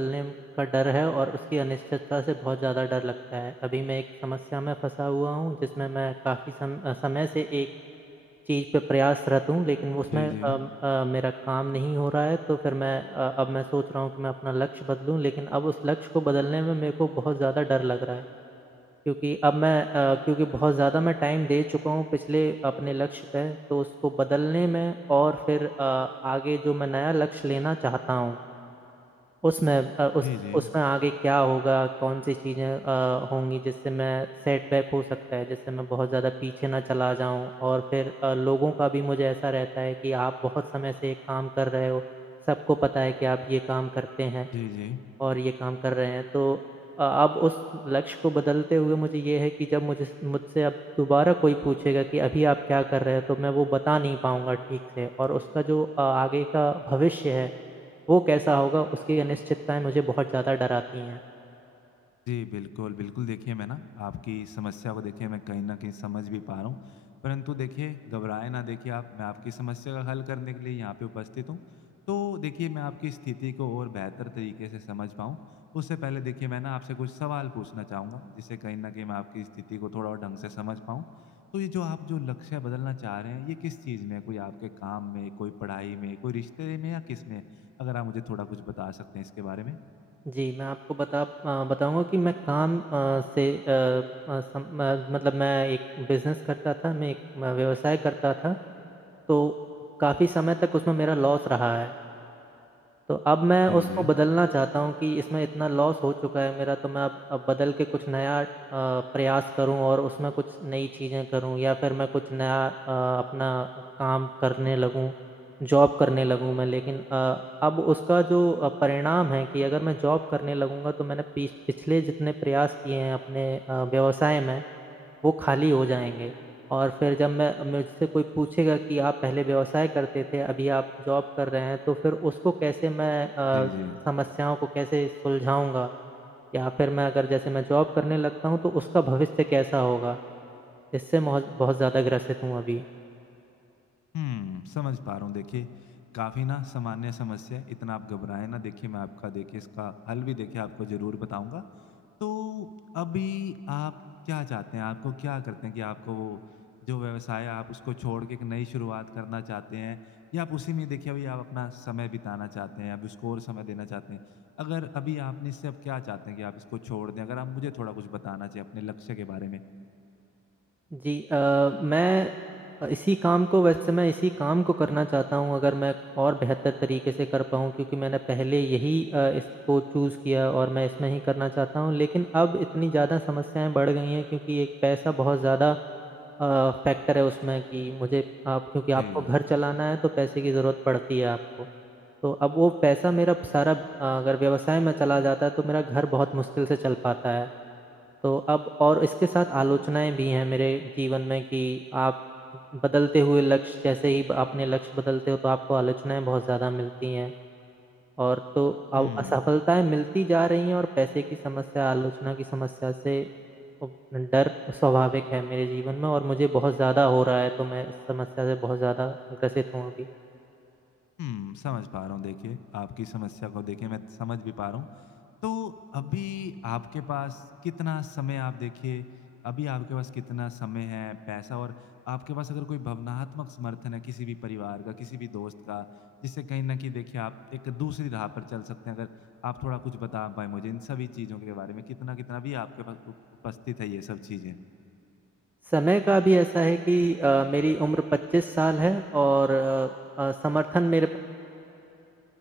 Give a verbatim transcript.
निकलने का डर है और उसकी अनिश्चितता से बहुत ज़्यादा डर लगता है। अभी मैं एक समस्या में फँसा हुआ हूँ जिसमें मैं काफ़ी सम समय से एक चीज़ पे प्रयासरत हूँ, लेकिन उसमें जी, अ जी। अ, मेरा काम नहीं हो रहा है। तो फिर मैं अ, अब मैं सोच रहा हूँ कि मैं अपना लक्ष्य बदलूँ, लेकिन अब उस लक्ष्य को बदलने में मेरे को बहुत ज़्यादा डर लग रहा है। क्योंकि अब मैं अ, क्योंकि बहुत ज़्यादा मैं टाइम दे चुका हूँ पिछले अपने लक्ष्य पे, तो उसको बदलने में और फिर अ, आगे जो मैं नया लक्ष्य लेना चाहता हूँ, उसमें अ, उस जी, जी। उसमें आगे क्या होगा, कौन-सी चीज़ें अ, होंगी जिससे मैं सेटबैक हो सकता है, जिससे मैं बहुत ज़्यादा पीछे ना चला जाऊँ। और फिर अ, लोगों का भी मुझे ऐसा रहता है कि आप बहुत समय से एक काम कर रहे हो, सबको पता है कि आप ये काम करते हैं जी, जी। और ये काम कर रहे हैं। तो अ, अब उस लक्ष्य को बदलते हुए मुझे ये है कि जब मुझे मुझसे अब दोबारा कोई पूछेगा कि अभी आप क्या कर रहे हैं, तो मैं वो बता नहीं पाऊँगा ठीक से, और उसका जो अ, आगे का भविष्य है, वो कैसा होगा, उसकी अनिश्चितताएँ मुझे बहुत ज़्यादा डराती हैं। जी, बिल्कुल, बिल्कुल। देखिए, मैं ना आपकी समस्या को देखिए मैं कहीं न कहीं समझ भी पा रहा हूँ। परंतु देखिए, घबराएँ ना देखिए आप, मैं आपकी समस्या का हल करने के लिए यहाँ पे उपस्थित हूँ। तो देखिए, मैं आपकी स्थिति को और बेहतर तरीके से समझ पाऊँ, उससे पहले देखिए मैं ना आपसे कुछ सवाल पूछना चाहूँगा, जिससे कहीं न कहीं मैं आपकी स्थिति को थोड़ा और ढंग से समझ पाऊँ। तो ये जो आप जो लक्ष्य बदलना चाह रहे हैं, ये किस चीज़ में है? कोई आपके काम में, कोई पढ़ाई में, कोई रिश्ते में या किस में? अगर आप मुझे थोड़ा कुछ बता सकते हैं इसके बारे में। जी, मैं आपको बता अ, बताऊँगा कि मैं काम अ, से अ अ, सम म मतलब मैं एक बिज़नेस करता था, मैं एक मैं व्यवसाय करता था, तो काफ़ी समय तक उसमें मेरा लॉस रहा है। तो अब मैं जी, उसको जी। बदलना चाहता हूँ कि इसमें इतना लॉस हो चुका है मेरा, तो मैं अब अब बदल के कुछ नया अ, प्रयास करूँ और उसमें कुछ नई चीज़ें करूँ, या फिर मैं कुछ नया अ, अपना काम करने लगूँ, जॉब करने लगूँ मैं। लेकिन अ, अब उसका जो अ, परिणाम है कि अगर मैं जॉब करने लगूँगा, तो मैंने पिछ पिछले जितने प्रयास किए हैं अपने अ, व्यवसाय में, वो खाली हो जाएँगे। और फिर जब मैं मुझसे कोई पूछेगा कि आप पहले व्यवसाय करते थे, अभी आप जॉब कर रहे हैं, तो फिर उसको कैसे मैं जी, अ, जी। समस्याओं को कैसे सुलझाऊँगा? या फिर मैं अगर जैसे मैं जॉब करने लगता हूँ, तो उसका भविष्य कैसा होगा? इससे बहुत बहुत ज़्यादा ग्रसित हूँ अभी। हुँ, समझ पा रहा हूँ। देखिए, काफ़ी ना सामान्य समस्या है, इतना आप घबराएँ ना। देखिए, मैं आपका देखिए इसका हल भी देखिए आपको ज़रूर बताऊँगा। तो अभी आप क्या चाहते हैं? आपको क्या करते हैं कि आपको वो जो व्यवसाय है आप उसको छोड़ के एक नई शुरुआत करना चाहते हैं? या आप उसी में देखिए अभी आप अपना समय बिताना चाहते हैं, अभी उसको और समय देना चाहते हैं? अगर अभी आपने इससे अब क्या चाहते हैं कि आप इसको छोड़ दें? अगर आप मुझे थोड़ा कुछ बताना चाहें अपने लक्ष्य के बारे में। जी अ, मैं अ, इसी काम को वैसे मैं इसी काम को करना चाहता हूँ, अगर मैं और बेहतर तरीके से कर पाऊँ, क्योंकि मैंने पहले यही अ, इसको चूज़ किया और मैं इसमें ही करना चाहता हूँ। लेकिन अब इतनी ज़्यादा समस्याएँ बढ़ गई हैं, क्योंकि एक पैसा बहुत ज़्यादा अ, फैक्टर है उसमें कि मुझे आप क्योंकि आपको जी। घर चलाना है, तो पैसे की ज़रूरत पड़ती है आपको। तो अब वो पैसा मेरा सारा अ, अगर व्यवसाय में चला जाता है, तो मेरा घर बहुत मुश्किल से चल पाता है। तो अब और इसके साथ आलोचनाएँ भी हैं मेरे जीवन में कि आप बदलते हुए लक्ष्य, जैसे ही ब अपने लक्ष्य बदलते हो, तो आपको आलोचनाएँ बहुत ज़्यादा मिलती हैं। और तो अब हुँ। असफलताएँ मिलती जा रही हैं, और पैसे की समस्या, आलोचना की समस्या से अब डर स्वाभाविक है मेरे जीवन में, और मुझे बहुत ज़्यादा हो रहा है, तो मैं इस समस्या से बहुत ज़्यादा ग्रसित हूँ अभी। हुँ, समझ पा रहा हूँ देखिए, आपकी समस्या को देखिए मैं समझ भी पा रहा हूँ। तो अभी आपके पास कितना समय आप देखिए अभी आपके पास कितना समय है, पैसा और आपके पास अगर कोई भावनात्मक समर्थन है किसी भी परिवार का, किसी भी दोस्त का, जिससे कहीं न कहीं देखिए आप एक दूसरी राह पर चल सकते हैं? अगर आप थोड़ा कुछ बता पाएँ मुझे इन सभी चीज़ों के बारे में, कितना-कितना भी आपके पास उप उपस्थित है ये सब चीज़ें? समय का भी ऐसा है कि अ, मेरी उम्र पच्चीस साल है, और अ अ, समर्थन मेरे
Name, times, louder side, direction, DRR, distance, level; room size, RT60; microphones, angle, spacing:
voice 1, 0.0-7.7 8.5-18.2 19.1-28.4 29.4-30.3 30.5-42.0 42.5-44.5 45.2-46.6 47.0-47.6 47.8-57.5 58.1-61.2 90.3-98.6 99.3-99.5 100.0-101.9 103.1-113.7 114.0-115.1 115.6-121.5 121.8-124.6 125.2-126.3 126.7-133.7 134.1-135.9 136.5-140.2 140.9-142.8 170.9-172.3 172.8-185.8 186.4-191.7 192.2-197.5 198.2-202.1 202.7-207.3 208.2-213.3 213.8-220.1 245.7-249.9 250.2-251.2, right 2 dB, 5° right, 9 dB, 0.3 m, -25 dB
voice 2, 10.1-10.6 30.2-30.7 44.5-45.0 62.3-66.8 67.2-71.6 72.1-75.4 75.7-81.0 81.5-87.4 87.8-89.8 103.7-104.1 133.5-134.0 144.1-145.7 146.1-151.6 152.2-153.9 154.3-156.4 156.9-160.0 160.3-164.2 164.6-169.6 189.0-189.3 208.9-209.4 221.2-224.9 225.4-229.1 229.4-231.8 232.1-235.8 236.2-239.1 239.4-243.1 243.4-244.6, left 11 dB, 60° left, 15 dB, 0.5 m, -34 dB
13.0 x 10.5 x 5.8 m, 2.9 s
supercardioid pair, 55°, 33 cm